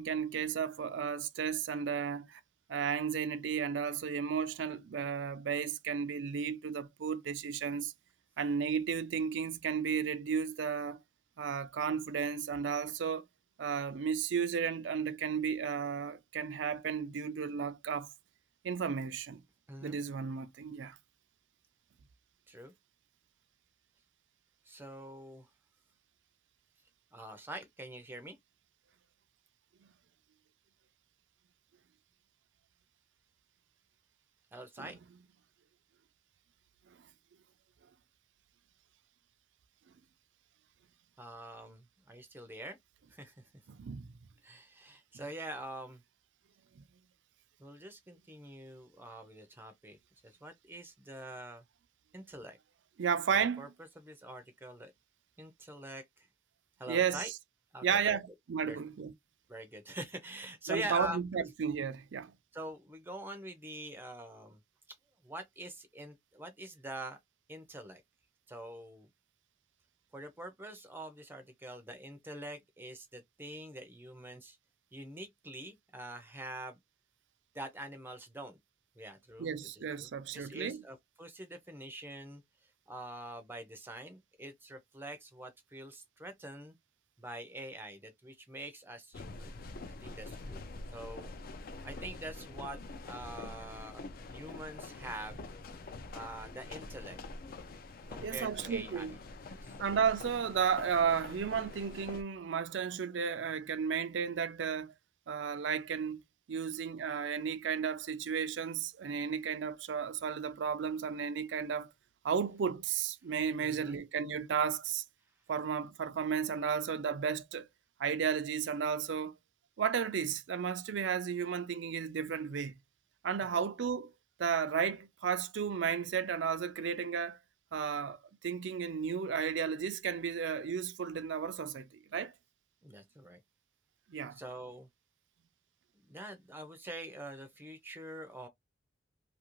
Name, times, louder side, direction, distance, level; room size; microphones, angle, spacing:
voice 1, 0.0-2.4 2.7-7.9 8.4-11.0 11.4-13.2 13.6-18.1 18.6-19.4 19.8-21.0 34.8-34.9 43.7-44.2 53.0-53.7 56.9-57.3 57.8-59.1 60.7-62.3 79.4-80.8 98.2-99.1 99.8-104.9 105.3-106.2 106.5-111.9 112.2-115.0 115.5-117.7 118.0-119.3 119.8-122.8 123.2-124.1 124.4-127.4 127.7-132.3 134.1-134.4, right 7 dB, 75° right, 0.4 m, -33 dB
voice 2, 24.6-25.5 27.1-28.4 34.5-35.0 41.2-42.8 43.1-43.3 44.4-46.0 47.6-50.0 50.2-51.6 52.1-52.6 53.3-53.7 54.0-54.9 55.4-56.3 56.8-57.3 57.7-58.2 58.6-58.8 59.5-61.4 62.5-64.6 64.9-65.0 65.2-67.2 67.5-68.0 68.5-69.1 70.1-74.6 74.9-76.8 77.5-78.6 79.0-79.6 80.0-82.4 82.9-86.8 87.2-89.5 89.8-91.3 91.8-92.8 93.0-95.4 96.1-97.2 98.1-99.1 99.5-99.7 113.6-114.0 123.5-123.6 132.8-133.4 134.3-134.9 136.1-138.5, right 1 dB, 10° right, 0.5 m, -45 dB
sound 1, 89.1-102.2, left 3 dB, 50° left, 0.4 m, -46 dB
2.7 x 2.4 x 3.0 m
head